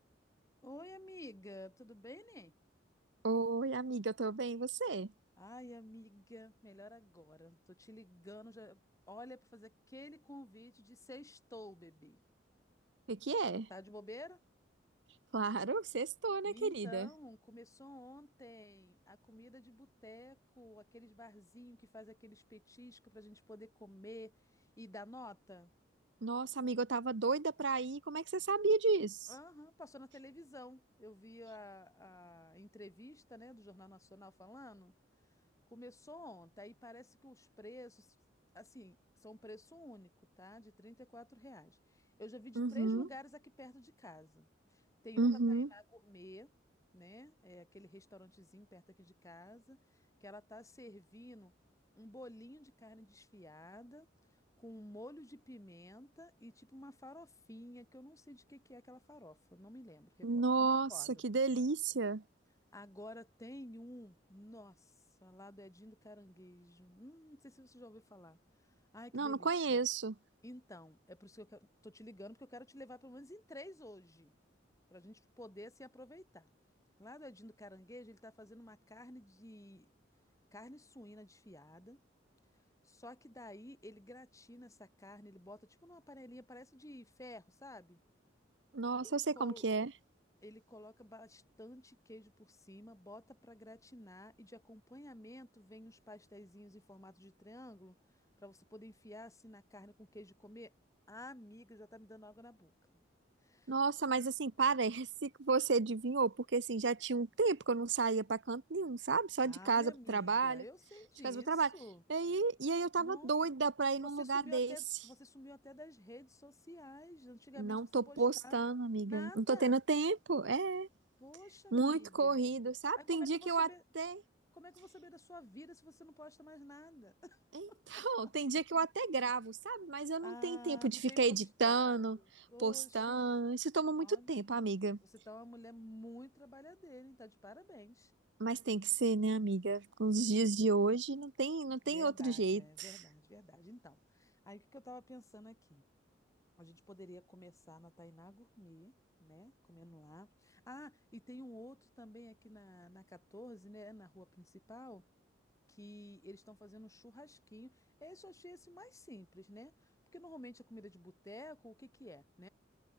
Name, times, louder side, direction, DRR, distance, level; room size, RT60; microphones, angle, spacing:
voice 1, 0.6-2.5 5.4-8.8 9.1-12.2 13.7-14.4 16.4-25.7 29.3-34.9 35.7-38.1 38.5-40.1 40.4-46.5 46.9-51.5 51.9-54.1 54.6-61.2 62.7-64.9 65.2-68.4 68.9-69.8 70.4-74.3 74.9-76.5 77.0-79.9 80.5-82.0 82.8-88.0 89.0-89.7 90.4-98.0 98.4-100.7 101.1-102.7 103.4-103.8 109.4-112.0 113.0-113.3 114.0-118.6 119.1-119.7 121.2-122.4 123.0-123.8 124.5-127.4 127.7-128.0 130.2-131.2 131.6-133.2 134.0-134.3 135.0-138.1 141.8-145.8 146.6-148.9 149.2-155.1 155.7-159.7 160.1-162.5, left 1 dB, 15° left, 3.7 m, -53 dB
voice 2, 3.2-5.1 13.1-13.7 15.3-17.1 26.2-29.3 42.6-43.1 45.2-45.7 60.2-60.9 61.2-62.2 69.1-70.1 88.7-89.9 103.7-110.6 111.2-111.7 112.1-114.8 117.6-120.9 121.7-123.7 123.9-124.2 127.5-132.2 132.6-135.0 138.4-143.0, right 4 dB, 70° right, 0.9 m, -33 dB
open air
head